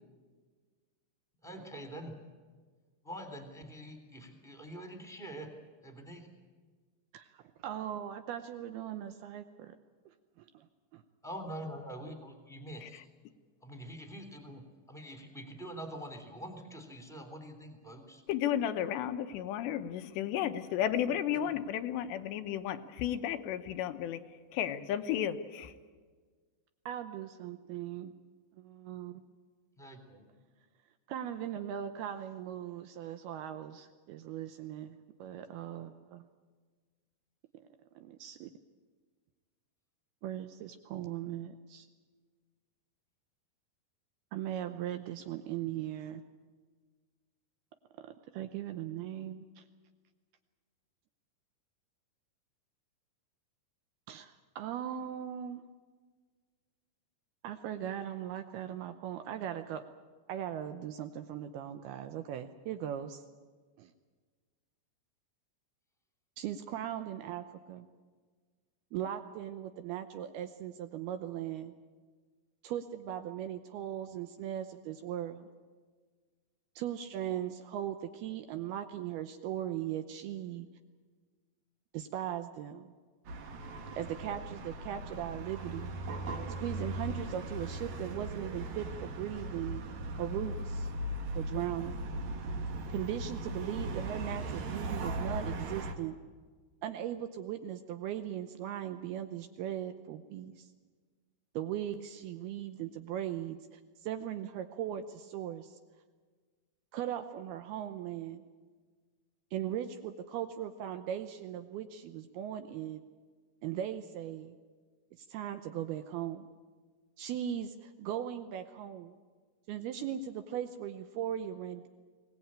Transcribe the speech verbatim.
Okay then. Right then. If you if are you ready to share, Ebony? Oh, I thought you were doing a cipher. Oh no no no. We you missed. I mean, if you if you I mean, I mean if you, we could do another one if you want, just for yourself. What do you think, folks? You could do another round if you want, or just do yeah, just do Ebony, whatever you want, whatever you want, Ebony. If you want feedback, or if you don't really care, it's up to you. I'll do something. Um, Okay. kind of in a melancholic mood, so that's why I was just listening. But uh, yeah, let me see. Where is this poem at? I may have read this one in here. Uh, did I give it a name? Oh, I forgot I'm locked out of my poem. I gotta go. I gotta do something from the dome, guys. Okay, here goes. She's crowned in Africa, locked in with the natural essence of the motherland, twisted by the many toils and snares of this world. Two strands hold the key, unlocking her story, yet she despised them. As the captures that captured our liberty, squeezing hundreds onto a ship that wasn't even fit for breathing, or roots for drowning. Conditioned to believe that her natural beauty was non-existent, unable to witness the radiance lying beyond this dreadful beast. The wigs she weaved into braids, severing her cord to source, cut off from her homeland, enriched with the cultural foundation of which she was born in, and they say, it's time to go back home. She's going back home, transitioning to the place where euphoria ran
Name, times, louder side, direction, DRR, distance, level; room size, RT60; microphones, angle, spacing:
voice 1, 1.4-2.1 3.0-5.5 5.8-6.3 11.2-13.0 13.6-18.2 21.3-21.6 29.8-30.3, right 1 dB, ahead, 5 dB, 2.0 m, -45 dB
voice 2, 7.1-9.8 10.1-10.7 10.9-11.0 26.9-28.2 28.6-29.2 31.1-36.3 38.0-38.5 40.2-41.9 44.3-46.2 48.0-49.6 54.1-55.6 57.4-59.8 60.3-63.2 63.8-63.9 66.4-67.9 68.9-71.7 72.6-75.5 76.8-80.7 81.9-82.9 84.0-85.9 86.6-89.8 90.2-90.9 91.4-92.0 92.9-96.2 96.8-100.7 101.5-105.8 106.9-108.4 109.5-113.0 113.6-114.6 115.2-116.5 117.2-119.2 119.7-121.9, right 10 dB, 75° right, 8 dB, 2.4 m, -39 dB
voice 3, 18.3-24.2 24.5-25.7, left 10 dB, 80° left, 9 dB, 3.0 m, -33 dB
sound 1, 83.2-95.9, right 1 dB, 55° right, 2.1 m, -38 dB
22.5 x 18.0 x 8.8 m, 1.5 s
omnidirectional pair, 5.1 m